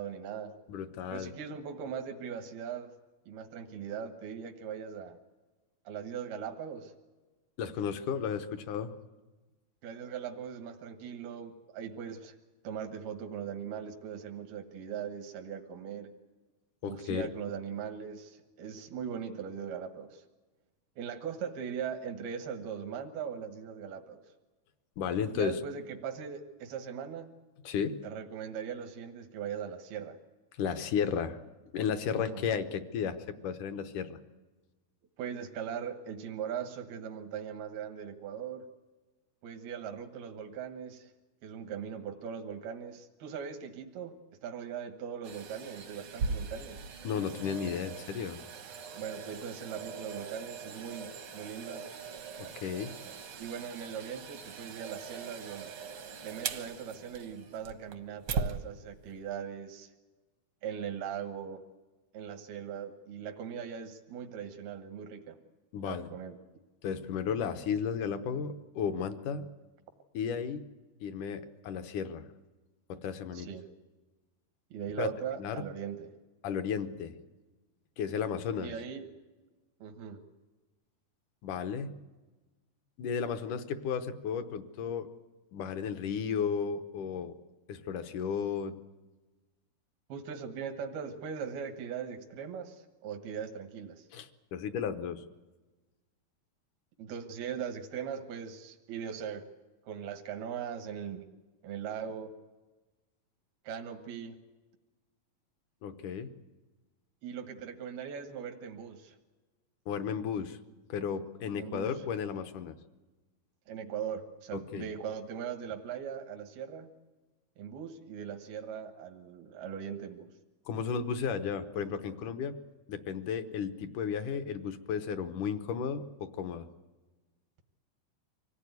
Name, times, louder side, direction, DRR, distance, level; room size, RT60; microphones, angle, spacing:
voice 1, 0.0-0.6 1.1-2.9 3.3-5.2 5.9-6.9 9.8-12.3 12.6-16.1 16.8-20.2 21.0-24.2 25.3-27.3 28.0-30.2 32.1-32.4 35.2-38.6 39.4-41.1 41.4-46.8 48.9-51.8 53.4-55.7 56.2-59.9 60.6-61.6 62.1-65.4 65.8-66.4 73.3-73.7 74.7-76.1 78.6-79.1 79.8-80.2 90.1-94.1 97.0-99.5 99.8-101.3 101.6-102.3 103.6-104.3 107.2-109.2 111.6-111.9 113.7-116.9 117.6-120.3, right 7 dB, 85° right, 5 dB, 3.2 m, -40 dB
voice 2, 0.7-1.3 7.6-8.9 16.8-17.3 25.0-25.6 27.7-28.0 30.6-31.4 31.7-34.2 47.0-48.4 52.4-53.0 65.7-66.1 66.8-69.5 70.1-70.6 71.0-72.3 72.9-73.5 75.0-75.1 75.4-75.7 76.4-77.1 78.0-78.7 81.4-82.0 83.0-85.1 85.5-87.3 87.7-88.8 94.1-95.2 105.8-106.3 109.9-110.6 110.9-112.7 114.5-114.9 120.7-122.6 122.9-126.7, left 7 dB, 70° left, 9 dB, 2.3 m, -34 dB
sound 1, 45.2-58.6 59.1-59.2, right 5 dB, 65° right, 1.4 m, -40 dB
25.0 x 16.5 x 9.4 m, 1.2 s
omnidirectional pair, 4.3 m